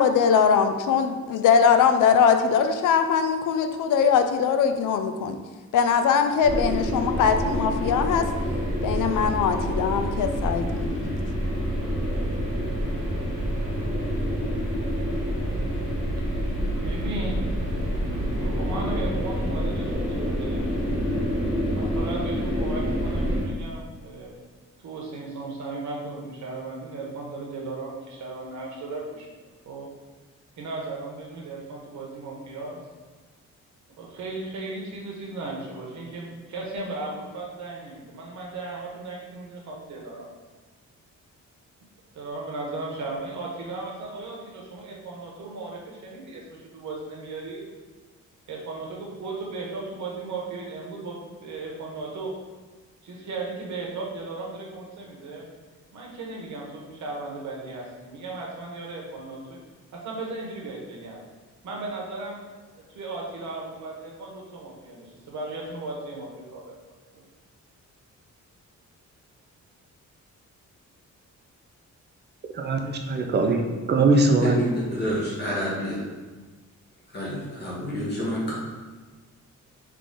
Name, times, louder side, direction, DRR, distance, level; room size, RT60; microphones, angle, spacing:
voice 1, 0.0-5.4 5.7-8.3 8.8-11.2, left 6 dB, 80° left, 7 dB, 0.5 m, -21 dB
sound 1, 6.4-23.4, equal, ahead, 1.2 m, -27 dB
voice 2, 16.8-17.5 18.4-20.6 21.7-24.4 24.8-29.3 29.6-29.9 30.6-32.8 34.0-40.3 42.1-47.6 48.5-52.3 53.0-55.5 55.9-59.6 59.9-61.2 61.6-62.4 62.7-66.7, right 3 dB, 65° right, -2 dB, 1.1 m, -36 dB
voice 3, 72.5-74.6, right 3 dB, 35° right, 3 dB, 0.5 m, -21 dB
voice 4, 74.4-76.0 77.1-78.6, equal, 35° left, -7 dB, 1.2 m, -28 dB
3.8 x 3.2 x 3.7 m, 1.3 s
wide cardioid pair, 165°, 30 cm